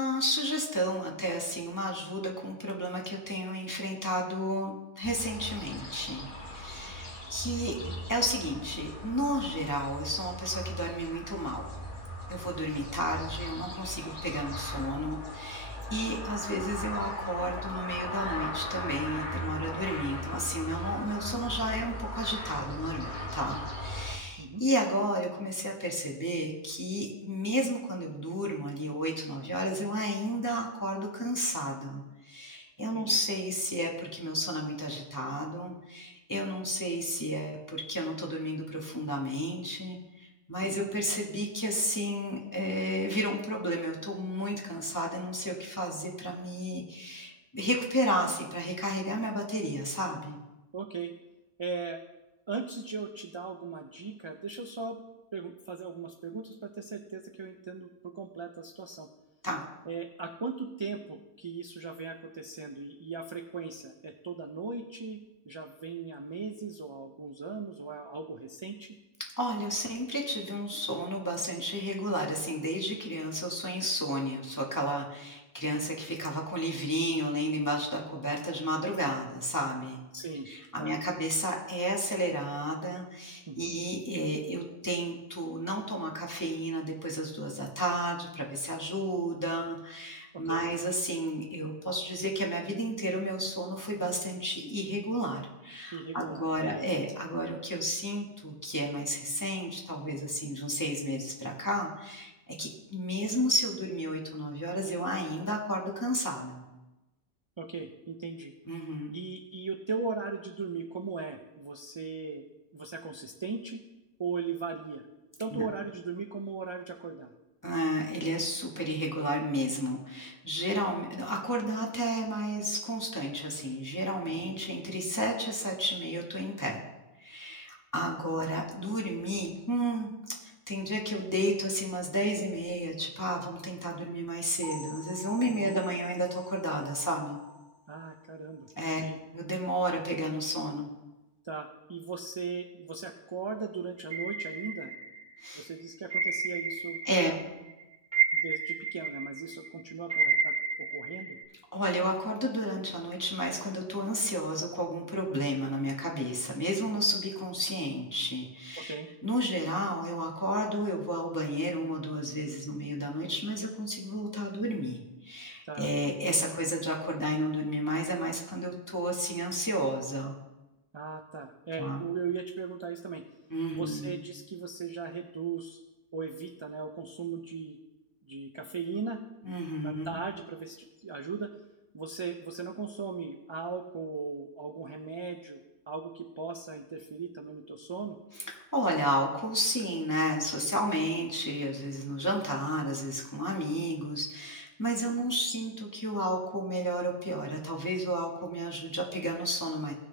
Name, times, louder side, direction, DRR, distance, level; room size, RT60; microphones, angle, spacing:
voice 1, 0.0-7.8 8.1-11.7 12.3-50.4 59.4-59.6 69.4-80.0 80.5-102.3 102.6-106.6 108.7-109.2 115.5-115.7 117.6-126.8 127.2-130.1 130.4-137.4 138.8-139.1 139.3-140.9 145.4-145.6 147.0-147.3 151.7-158.9 159.2-170.3 171.8-172.0 173.5-174.2 179.4-180.2 188.3-199.9, equal, 15° left, -1 dB, 1.6 m, -32 dB
sound 1, 5.0-24.2, left 1 dB, 45° left, 1.8 m, -38 dB
voice 2, 32.8-33.1 40.7-40.9 50.7-51.1 51.6-52.0 52.5-55.0 55.3-59.1 59.9-65.2 65.5-68.9 80.1-80.5 80.8-80.9 83.5-83.7 90.3-90.6 95.9-96.9 107.6-108.5 109.1-112.4 112.7-113.8 114.2-115.0 115.4-117.3 124.3-124.6 135.6-135.7 137.9-139.2 141.4-144.9 145.5-147.0 147.2-147.5 148.3-151.4 158.8-159.1 165.7-165.9 170.9-173.2 173.7-175.8 176.1-177.8 178.3-179.2 179.8-181.5 181.9-185.6 185.9-188.2, right 5 dB, 35° right, 4 dB, 0.5 m, -38 dB
sound 2, 134.5-138.2 138.6-138.7 139.1-139.2 139.7-139.8, left 1 dB, 70° left, 1.5 m, -47 dB
sound 3, 144.1-145.4 146.1-147.4 147.7-151.4, right 6 dB, 5° right, 0.9 m, -31 dB
17.5 x 6.2 x 3.3 m, 1.0 s
omnidirectional pair, 1.2 m